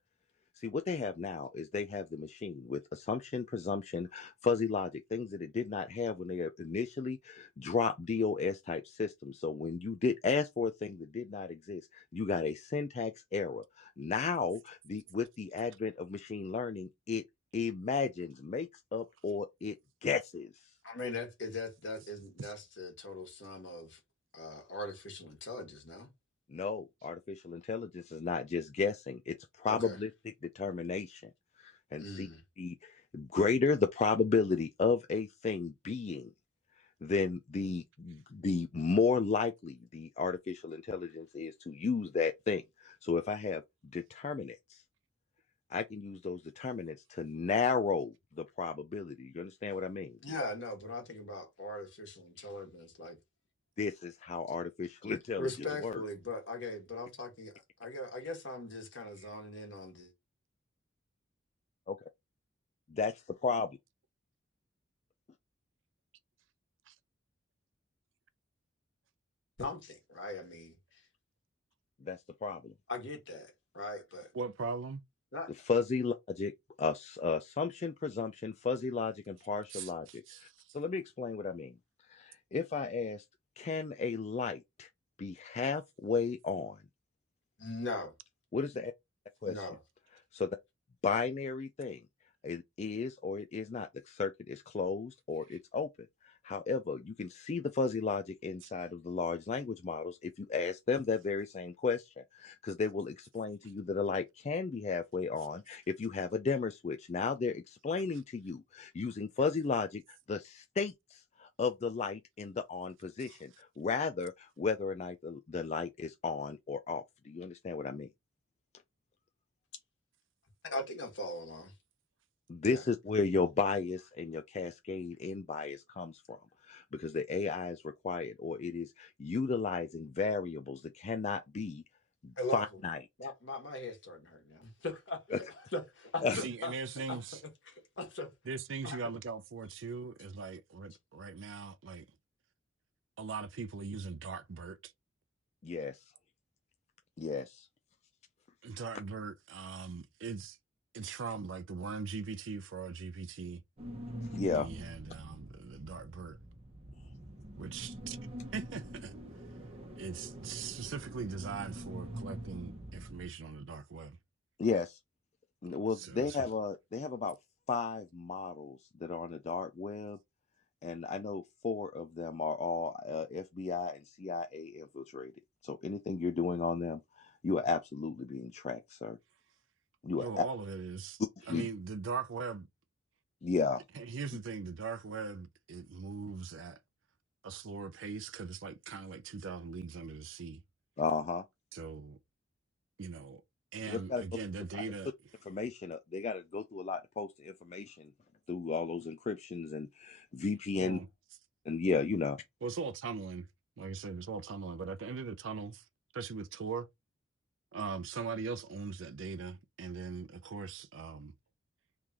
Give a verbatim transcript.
See, what they have now is they have the machine with assumption, presumption, fuzzy logic, things that it did not have when they initially dropped DOS type systems. So when you did ask for a thing that did not exist, you got a syntax error. Now, the with the advent of machine learning, it imagines, makes up, or it guesses. I mean, that's that's that's that's the total sum of uh, artificial intelligence. No. No, artificial intelligence is not just guessing. It's probabilistic okay. determination. And mm. see, the greater the probability of a thing being, then the the more likely the artificial intelligence is to use that thing. So if I have determinants, I can use those determinants to narrow the probability. You understand what I mean? Yeah, no, but I think about artificial intelligence like this is how artificial intelligence respectfully, works. But okay, but I'm talking. I guess, I guess I'm just kind of zoning in on the. Okay, that's the problem. Something, right? I mean, that's the problem. I get that, right? But what problem? Not the fuzzy logic, uh, uh, assumption, presumption, fuzzy logic, and partial logic. So let me explain what I mean. If I asked, can a light be halfway on? No. What is the question? No. So the binary thing, it is or it is not. The circuit is closed or it's open. However, you can see the fuzzy logic inside of the large language models if you ask them that very same question, because they will explain to you that a light can be halfway on if you have a dimmer switch. Now they're explaining to you using fuzzy logic the states of the light in the on position, rather whether or not the, the light is on or off. Do you understand what I mean? I think I'm following along. This is where your bias and your cascade in bias comes from, because the A I is required, or it is utilizing variables that cannot be finite. My, my, my head's starting to hurt now. See, and there's things, there's things you gotta look out for too. Is like right now, like a lot of people are using Darkbert. Yes, yes. Darkbert. Um, it's it's from like the Worm G P T for all G P T. Yeah. And um, the, the Darkbert, which. It's specifically designed for collecting information on the dark web. Yes. Well, so, they have a they have about five models that are on the dark web, and I know four of them are all uh, F B I and C I A infiltrated. So anything you're doing on them, you are absolutely being tracked, sir. You are. No, all of it is. I mean, the dark web. Yeah. Here's the thing: the dark web, it moves at a slower pace because it's like kind of like two thousand leagues under the sea. Uh huh. So, you know, and again, the data put information up. They got to go through a lot to post the information through all those encryptions and V P N, um, and yeah, you know. Well, it's all tunneling. Like I said, it's all tunneling. But at the end of the tunnel, especially with Tor, um, somebody else owns that data, and then of course, um,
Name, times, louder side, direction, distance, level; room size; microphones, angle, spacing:
voice 1, 0.6-17.2 17.5-19.7 20.0-20.5 26.5-30.1 30.5-31.2 31.6-32.3 32.6-36.3 37.0-43.6 43.9-44.8 45.7-50.2 53.8-55.5 55.8-56.0 61.9-62.0 62.9-63.7 72.0-72.7 75.7-76.5 76.8-80.2 80.7-81.7 82.1-83.2 83.6-84.9 85.2-86.8 88.5-88.9 89.4-89.6 90.3-90.6 91.0-92.0 92.4-95.9 96.2-118.1 122.5-126.4 126.6-131.8 132.2-133.0 135.3-135.4 136.2-136.4 145.6-146.0 147.2-147.7 154.3-154.7 164.6-165.0 165.6-167.3 167.7-170.2 170.8-175.3 175.6-179.2 180.0-180.4 181.4-181.7 183.4-183.8 191.0-191.4 193.9-194.2 195.5-198.1 198.5-201.0 201.7-202.4, left 4 dB, 35° left, 0.3 m, -34 dB
voice 2, 20.8-24.0 24.3-26.1 29.7-30.0 32.0-32.4 50.2-53.2 55.4-57.5 57.8-60.1 69.6-71.0 72.9-74.3 75.3-75.6 87.6-88.1 89.4-89.8 120.6-121.7 122.7-122.8 132.4-132.6 133.2-136.7 137.1-137.2 137.7-138.3 138.8-139.0, left 2 dB, 70° left, 1.5 m, -40 dB
voice 3, 74.3-75.0 79.7-80.5 98.6-98.7 113.2-113.4 136.3-137.4 138.5-142.0 143.2-144.9 148.6-150.6 150.9-153.6 154.5-156.4 157.6-158.2 158.5-159.1 160.0-164.2 166.0-166.4 180.2-181.2 181.5-182.7 183.9-186.8 187.4-190.6 191.7-192.2 193.0-193.4 193.7-195.1 200.7-201.1 202.6-203.5 203.8-205.8 206.1-206.9 207.7-211.3, right 5 dB, 85° right, 0.5 m, -40 dB
Wavy Engine Sound, 153.8-163.3, equal, 30° right, 0.9 m, -45 dB
3.7 x 3.2 x 2.9 m
head